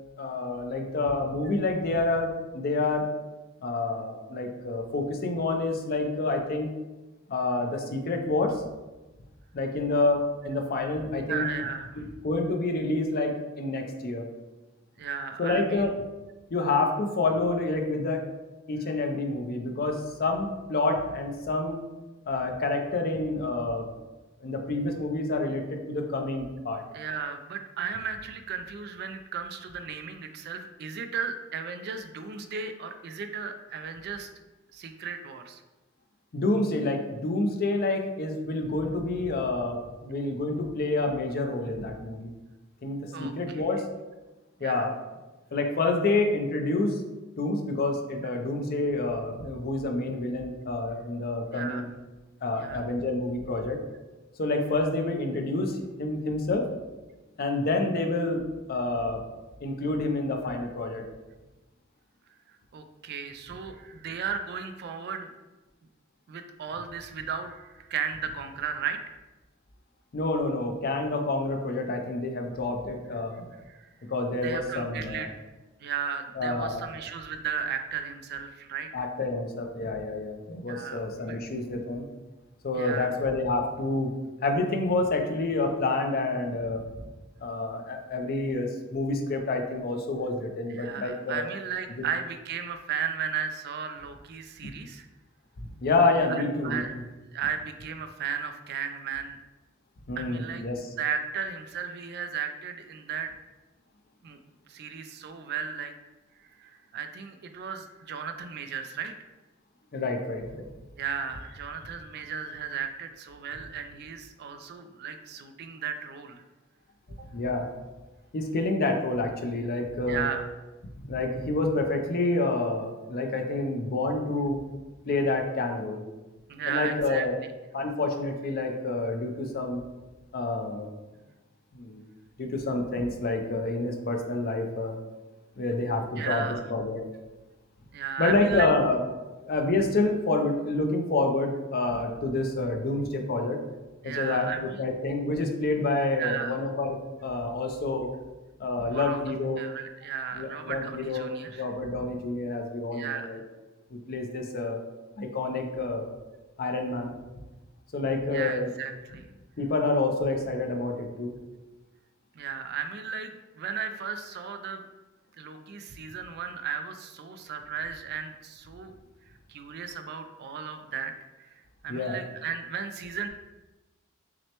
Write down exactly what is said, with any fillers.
uh, like the movie like they are they are uh, like uh, focusing on is like uh, I think uh, the Secret Wars, like in the in the final I think it, Yeah, it's going to be released like in next year. yeah, yeah. So I like uh, mean, you have to follow like with the each and every movie because some plot and some uh, character in uh, in the previous movies are related to the coming part. yeah, but I am actually confused when it comes to the naming itself. Is it a Avengers Doomsday or is it a Avengers Secret Wars? Doomsday, like Doomsday, like is will going to be uh, will going to play a major role in that movie. I think the Secret Wars, Okay. Yeah. yeah. So like first they introduce Dooms because it uh, Doomsday, uh, who is the main villain uh, in the Yeah. coming uh, Yeah. Avenger movie project. So like first they will introduce him himself, and then they will uh, include him in the final project. Okay. So they are going forward with all this without Kang the Conqueror, right? No, no, no. Kang the Conqueror project, I think they have dropped it uh, because there They have was some completely. Yeah. uh, There was some uh, issues with the actor himself, right? actor himself. Yeah, yeah, yeah. There was Yeah. uh, some But issues with him, so yeah. that's why they have to. Everything was actually uh, planned and uh, uh, e- every uh, movie script I think also was written, but Yeah, like I uh, mean, like, the, I became a fan when I saw Loki's series. yeah, yeah. Me too, me I too. I became a fan of Kang, man. I mean, Hmm. like, Yes. the actor himself, he has acted in that mm, series so well. Like, I think it was Jonathan Majors, right? Right, right, right. Yeah, Jonathan Majors has acted so well, and he's also like suiting that role. Yeah, he's killing that role actually. Like, uh, Yeah, like he was perfectly, uh, like I think, born to play that Kang role. But yeah, like, exactly. uh, unfortunately, like uh, due to some, uh, due to some things like uh, in his personal life, uh, where they have to drop this Yeah, project. yeah. But I like, mean, like, uh, uh, we are still forward, looking forward uh, to this uh, Doomsday project, which is yeah. I, I which mean, I think, which is played by uh, one of yeah. our uh, also uh, One of loved the hero, favorite, yeah, lo- Robert loved Downey hero Junior Robert Downey Junior, as we all know, Yeah, like who plays this uh, iconic uh, Iron Man. So like, yeah, uh, exactly. people are also excited about it too. Yeah, I mean, like, when I first saw the Loki season one, I was so surprised and so curious about all of that. I mean, like, Yeah. and when season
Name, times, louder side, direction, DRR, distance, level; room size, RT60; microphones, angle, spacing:
voice 1, 0.2-3.0 3.6-6.7 7.3-8.6 9.5-11.5 12.2-14.3 15.4-15.9 16.5-18.2 18.7-21.8 22.3-23.9 24.4-26.8 36.3-42.3 42.8-43.8 44.6-44.9 45.5-47.0 47.4-51.9 52.4-53.8 54.4-56.7 57.4-58.4 58.7-59.2 59.6-61.0 70.1-73.5 74.1-75.3 76.4-76.8 78.9-82.1 82.6-84.1 84.4-87.1 87.4-91.4 92.0-92.1 95.8-96.8 100.1-100.9 109.9-110.7 117.3-117.7 118.3-120.3 121.0-124.6 125.1-126.0 126.6-127.3 127.7-129.8 130.3-130.9 131.7-132.0 132.4-135.0 135.6-137.0 138.2-139.0 139.4-143.6 144.0-148.1 148.6-149.6 150.3-151.3 151.6-153.4 153.9-154.8 155.2-156.1 156.6-157.1 157.9-158.7 159.6-161.3 171.9-172.2, left 2 dB, 50° left, 4 dB, 0.5 m, -28 dB
voice 2, 11.2-12.1 15.0-15.9 26.9-34.3 34.7-35.6 43.1-43.6 44.6-44.9 51.5-51.8 52.5-52.8 62.7-65.3 66.3-69.2 73.5-73.9 74.4-75.3 75.8-78.9 80.7-81.4 82.7-83.2 90.7-95.1 96.3-96.9 97.3-99.4 100.2-100.6 101.0-103.3 104.2-104.4 104.7-105.9 106.4-109.2 110.9-116.4 120.1-120.5 126.5-127.3 136.2-136.7 137.9-138.7 144.0-144.8 146.2-146.6 148.9-149.2 149.6-151.7 152.9-153.4 158.3-159.3 162.4-164.9 165.4-168.9 169.5-171.1 171.4-171.5 171.8-173.3, right 7 dB, 50° right, 8 dB, 0.3 m, -35 dB
5.9 x 2.1 x 2.9 m, 1.1 s
head